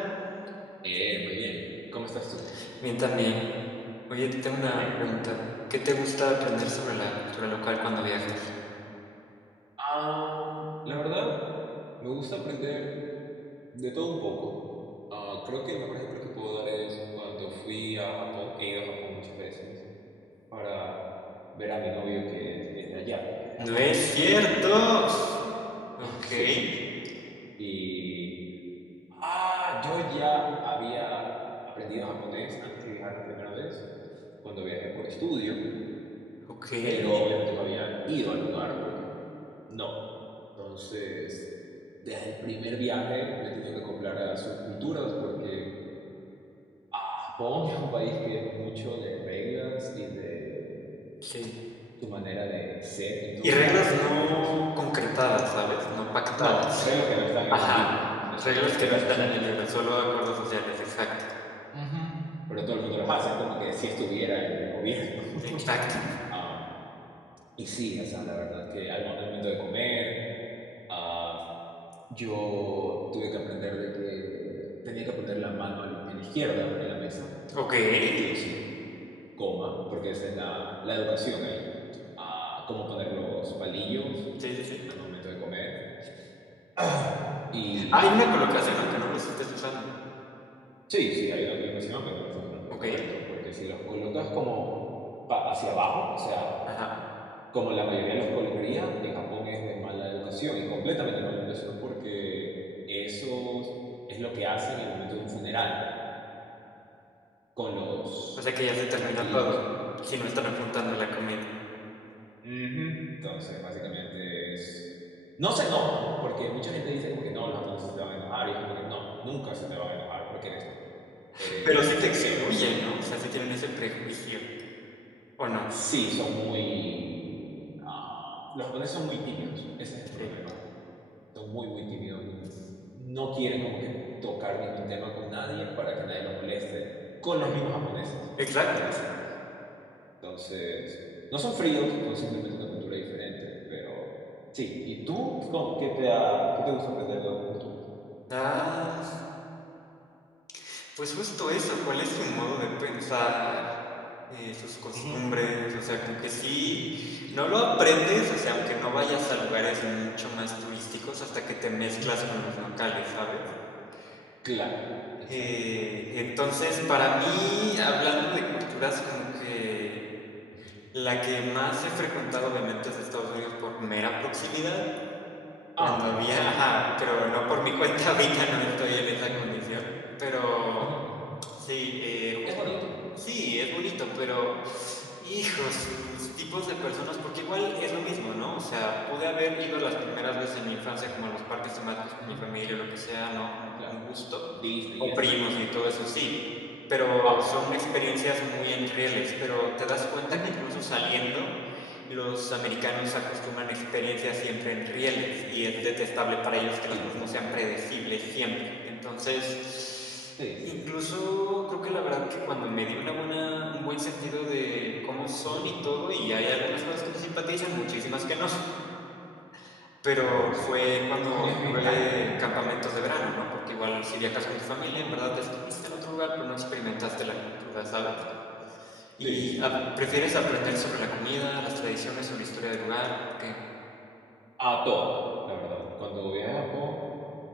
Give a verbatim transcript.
Bien, muy bien. ¿Cómo estás tú? Bien, también. Oye, te tengo Me una alegro. pregunta. ¿Qué te gusta aprender sobre la cultura local cuando viajas? Am, la verdad, me gusta aprender de todo un poco. Ah, creo que el mejor ejemplo que puedo dar es cuando fui a Japón. He ido a Japón muchas veces para ver a mi novio que es, es de allá, que es de ¡No Japón. es cierto! Sí. Okey. Y ah, yo ya había aprendido japonés antes de viajar la primera vez, cuando viajé por estudio, pero Okey. obviamente no había ido al lugar porque no. Entonces, desde el primer viaje me he tenido que acoplar a sus culturas porque ah, Japón es un país que es mucho de reglas y de Sí. su manera de ser en Y todo reglas caso. Entonces, no concretadas, ¿sabes? No no, reglas que pactadas. no están en el libro. Ajá. Reglas que no Exactamente. están en el libro, solo acuerdos sociales, exacto. Ujú. Pero todo el mundo los hace, es como que si estuviera en el gobierno. Exacto. Am, y sí, o sea, la verdad que al, mo- al momento de comer, ah, yo tuve que aprender de que tenía que poner la mano al- en la izquierda en la mesa, sí o Okey. sí, coma, porque esa es la, la educación ahí. Ah, cómo poner los palillos Sí, sí, sí. al momento de comer. Hay Y una colocación, aunque no los estés usando. sí, sí, hay una colocación, pero no es no es Okey. correcto, porque si los colocas como pa- hacia abajo, o sea, Ajá. como la mayoría los colocaría, en Japón es de mala educación y completamente mala educación porque eso es lo que hacen en el momento de un funeral con O los, sea que ya se los termina palillos. todo, si no están apuntando la comida. Ujú. Entonces, básicamente es... No se enojan, porque mucha gente dice como que no, los japoneses se te van a enojar, y es como que no, nunca se te van a enojar porque eres tú. Pero sí te Eres, eh, excluyen, ¿no? O sea, sí tienen ese prejuicio, ¿o no? sí, son muy... ah, los japoneses son muy tímidos, ese es el Sí. problema. Son muy, muy tímidos. No quieren como que tocar ningún tema con nadie para que nadie los moleste, con los mismos japoneses, Exacto. además. Entonces, no son fríos, son simplemente una cultura diferente, pero sí. ¿Y tú? ¿Cómo- ¿Qué te, ha- qué te gusta aprender de otras culturas? Ah, pues justo eso, ¿cuál es su modo de pensar? Eh, sus Ujú, costumbres, o sea, como que sí, no lo aprendes, o sea, aunque no vayas a lugares mucho más turísticos hasta que te mezclas con los locales, ¿sabes? claro, exacto. Eh, entonces, para mí, hablando de culturas, como que la que más he frecuentado, obviamente, es Estados Unidos por mera proximidad. Ah, Cuando claro, había ajá, pero no por mi cuenta, ahorita no estoy en esa condición, pero ujú. sí, eh, Es justo bonito. sí, es bonito, pero, hijo, sus tipos de personas, porque igual es lo mismo, ¿no? O sea, pude haber ido las primeras veces en mi infancia como a los parques temáticos con mi Ujú, familia, lo que sea, ¿no? Como con claro. gusto, Disney y o eso. primos y todo eso, sí, pero Ah, son experiencias muy enreales, pero te das cuenta que ujú, incluso saliendo los americanos acostumbran experiencias siempre en rieles y es detestable para ellos que las sí, cosas no sean predecibles siempre. Entonces, sí, sí. incluso creo que la verdad que cuando me di una buena, un buen sentido de cómo son y todo, y hay algunas cosas que me simpatizan, muchísimas que no, pero Sí. fue Estados cuando Unidos es bien grande. tuve campamentos de verano, ¿no? Porque igual si viajas con tu familia, en verdad estuviste en otro lugar, pero no experimentaste la cultura, ¿sabes? Sí, ¿Y sí. ap- prefieres aprender sobre la comida, las tradiciones o la historia del lugar? ¿O qué? A todo, la verdad. Cuando viajé a Japón,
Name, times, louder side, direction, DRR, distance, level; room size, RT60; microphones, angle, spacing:
voice 1, 0.8-1.6 1.9-2.4 4.6-5.0 9.8-11.4 12.0-12.9 13.7-14.5 15.1-19.7 20.5-21.0 21.5-23.7 24.1-24.7 26.0-26.6 27.6-28.3 29.1-31.3 31.6-33.8 34.4-35.6 36.8-39.0 39.7-40.0 40.6-41.4 42.0-45.7 46.9-50.9 51.4-51.5 52.0-53.9 54.3-54.5 56.4-57.9 58.3-59.4 61.7-62.2 62.5-65.6 66.3-66.7 67.6-70.2 70.9-71.5 72.1-77.3 78.2-78.6 79.4-81.6 82.2-84.3 84.9-85.7 86.1-86.3 86.8-87.1 87.5-88.2 90.9-94.7 95.3-96.6 97.5-102.5 102.9-103.7 104.1-105.8 107.6-108.4 108.9-109.5 112.4-114.9 115.4-120.6 121.4-122.4 125.7-130.6 131.4-132.5 133.0-133.9 134.2-136.9 137.2-138.2 138.7-138.9 140.2-141.0 141.3-144.0 144.5-147.7 154.9-155.2 156.6-156.9 162.0-162.2 164.4-164.8 165.3-165.4 175.8-176.4 179.2-179.5 180.8-181.0 182.5-182.9 192.2-192.4 193.8-194.0 194.5-195.2 197.2-197.6 200.3-200.5 206.9-207.1 210.4-210.8 215.5-215.6 220.2-220.8 221.3-222.4 224.9-225.2 229.2-229.7 230.0-230.4 234.6-235.2 235.5-237.1, right 1 dB, 55° right, -3 dB, 2.3 m, -32 dB
voice 2, 2.5-3.4 4.1-5.4 5.7-8.5 23.6-25.4 26.0-26.6 36.6-37.2 51.2-51.5 53.4-56.9 57.5-57.8 58.4-61.1 65.4-66.1 77.5-78.2 84.4-84.8 87.8-89.9 92.7-93.1 96.7-96.9 108.4-109.6 110.0-111.5 121.3-124.5 125.4-125.7 130.2-130.3 137.4-137.5 138.4-138.7 148.3-149.2 150.5-153.8 154.3-161.3 161.6-163.4 163.9-164.2 165.3-170.0 170.6-174.8 175.8-179.9 180.2-180.9 181.6-182.8 183.1-194.4 195.0-196.3 196.9-218.7 219.5-228.2 228.8-229.7 230.0-233.1 233.4-233.5, left 1 dB, 40° left, -1 dB, 2.1 m, -29 dB
18.0 x 18.0 x 2.4 m, 3.0 s
wide cardioid pair, 110°, 10 cm